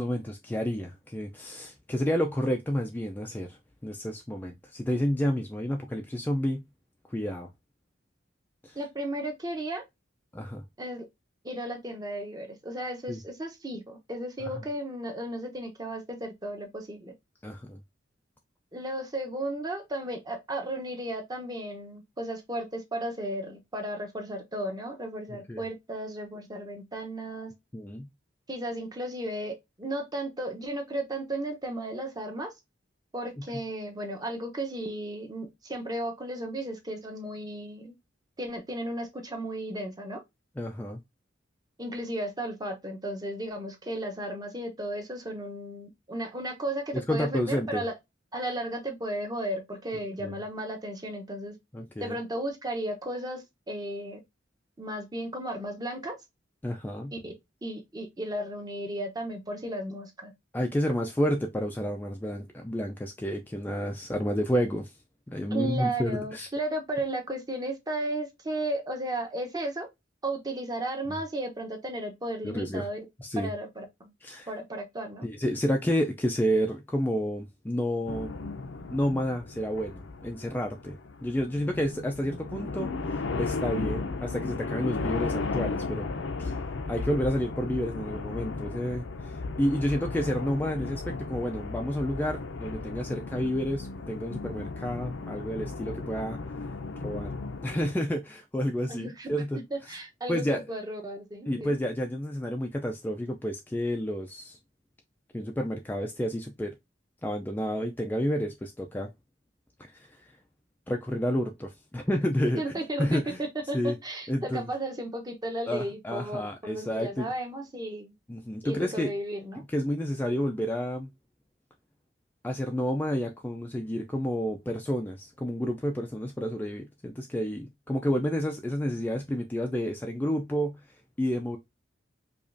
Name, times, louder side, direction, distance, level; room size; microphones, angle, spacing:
voice 1, 0.0-6.6 7.1-7.5 8.6-8.8 10.3-10.6 13.1-13.2 14.4-14.6 17.4-17.8 25.3-25.6 27.7-28.1 33.4-33.5 40.6-41.0 46.9-47.8 50.2-50.3 51.7-52.2 56.6-57.1 60.5-65.0 65.3-66.5 71.1-71.2 72.4-72.9 73.2-73.5 74.2-74.5 75.2-78.4 78.9-86.1 86.4-96.4 96.9-97.3 97.6-100.0 100.3-100.6 101.5-104.6 105.3-106.7 107.2-109.1 109.8-110.4 110.9-113.4 113.7-114.0 114.3-114.7 115.7-117.3 118.3-119.1 119.7-121.1 122.4-130.8 131.2-131.6, equal, 10° left, 0.3 m, -30 dB
voice 2, 8.7-9.8 10.8-11.1 11.4-17.1 18.7-27.5 28.5-32.5 33.1-37.9 38.4-40.2 41.8-47.9 48.3-51.6 52.0-54.2 54.8-56.2 57.1-57.3 57.6-60.3 65.5-69.9 70.2-73.0 73.4-74.1 74.5-75.3 98.9-99.3 99.7-101.7 112.6-118.1 118.6-119.6, right 1 dB, 20° right, 0.8 m, -34 dB
sound 1, 78.1-97.9, left 3 dB, 85° left, 0.6 m, -35 dB
5.0 x 2.4 x 2.5 m
head